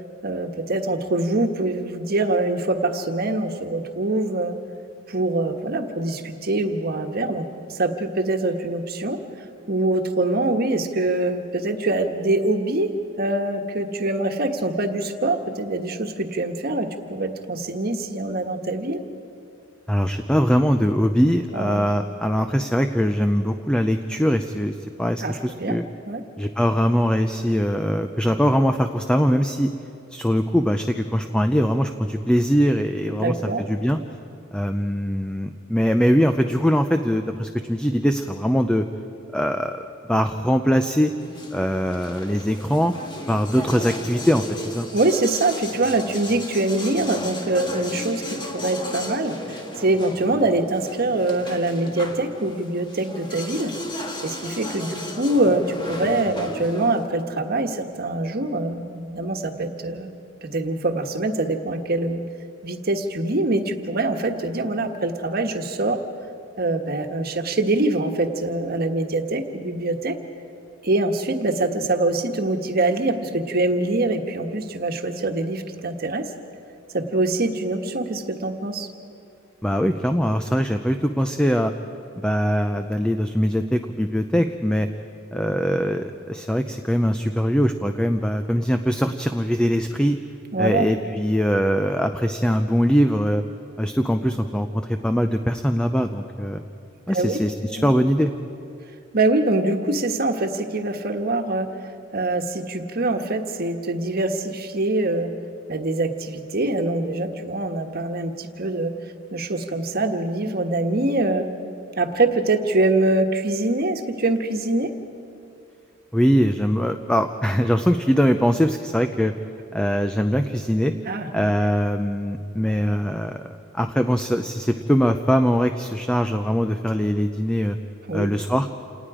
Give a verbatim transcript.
Heu, peut-être entre vous, vous pouvez vous dire, heu: «Une fois par semaine, on se retrouve, heu, pour, heu, voilà, pour discuter ou boire un verre». Donc ça peut peut-être être une option ou autrement, oui, est-ce que peut-être tu as des hobbies, heu, que tu aimerais faire qui sont pas du sport? Peut-être il y a des choses que tu aimes faire et tu pourrais te renseigner s'il y en a dans ta ville? Alors j'ai pas vraiment de hobby, heu, alors après c'est vrai que j'aime beaucoup la lecture et c'est c'est pareil, c'est Ah, quelque chose c'est bien, que ouais. j'ai pas vraiment réussi, heu, que j'arrive pas vraiment à faire constamment, même si sur le coup, bah, je sais que quand je prends un livre, vraiment je prends du plaisir et vraiment ça me fait du D'accord. bien. Hem, mais mais oui, en fait, du coup, là, en fait, de d'après ce que tu me dis, l'idée serait vraiment de, heu, bah, remplacer, heu, les écrans par d'autres activités, en fait, c'est ça? Oui, c'est ça. Puis tu vois, là, tu me dis que tu aimes lire, donc heu, une chose qui pourrait être pas mal, c'est éventuellement d'aller t'inscrire, heu, à la médiathèque ou bibliothèque de ta ville et ce qui fait que du coup, heu, tu pourrais éventuellement après le travail, certains jours, heu, évidemment ça peut être, heu, peut-être une fois par semaine, ça dépend à quelle vitesse tu lis, mais tu pourrais en fait te dire: «Voilà, après le travail, je sors, heu, bah, heu, chercher des livres en fait, heu, à la médiathèque ou bibliothèque» et ensuite, bah, ça te ça va aussi te motiver à lire parce que tu aimes lire et puis en plus tu vas choisir des livres qui t'intéressent. Ça peut aussi être une option, qu'est-ce que tu en penses? Bah, oui, clairement. Alors c'est vrai que j'avais pas du tout pensé à, bah, d'aller dans une médiathèque ou bibliothèque, mais heu, c'est vrai que c'est quand même un super lieu où je pourrais quand même, bah, comme dit, un peu sortir, me vider l'esprit, heu et Voilà. puis, heu, apprécier un bon livre, heu, bah, surtout qu'en plus on peut rencontrer pas mal de personnes là-bas donc heu, ouais, Bah, c'est c'est c'est une oui. super bonne idée. Bah, oui, donc du coup, c'est ça, en fait, c'est qu'il va falloir, heu heu, si tu peux, en fait, c'est te diversifier, heu, bah, des activités. Hein, donc déjà, tu vois, on a parlé un petit peu de de choses comme ça, de livres, d'amis, heu, après peut-être tu aimes, heu, cuisiner? Est-ce que tu aimes cuisiner? Oui et j'aime, heu, bah, j'ai l'impression que tu lis dans mes pensées parce que c'est vrai que, heu, j'aime bien cuisiner, Ah! hem, mais heu, après bon, c'est c'est c'est plutôt ma femme en vrai qui se charge vraiment de faire les les dîners, heu heu, le Oui. soir.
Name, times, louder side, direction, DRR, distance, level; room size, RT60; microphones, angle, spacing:
voice 1, 0.2-4.6 5.1-9.2 9.7-19.0 21.5-21.8 25.2-25.8 26.1-26.2 33.2-33.6 44.9-53.7 54.2-62.2 62.6-66.0 66.6-70.2 70.8-76.3 76.9-78.9 90.5-90.9 97.1-97.4 97.8-97.9 99.1-101.7 102.1-105.3 105.7-108.9 109.3-111.5 112.0-114.9 121.0-121.4 128.1-128.3, right 2 dB, 50° right, 5 dB, 1.4 m, -24 dB
voice 2, 19.9-25.8 26.4-29.7 30.1-33.4 33.7-34.0 34.5-38.8 39.3-39.8 40.1-41.1 41.5-42.9 43.3-44.9 79.6-81.7 82.2-84.9 85.3-90.2 90.6-93.4 93.8-96.6 97.1-98.3 116.1-119.3 119.7-120.9 121.3-127.8 128.1-128.7, equal, 5° left, 6 dB, 0.6 m, -22 dB
sound 1, 41.2-57.1, left 1 dB, 25° left, 1.8 m, -35 dB
28.0 x 19.0 x 4.9 m, 2.6 s
head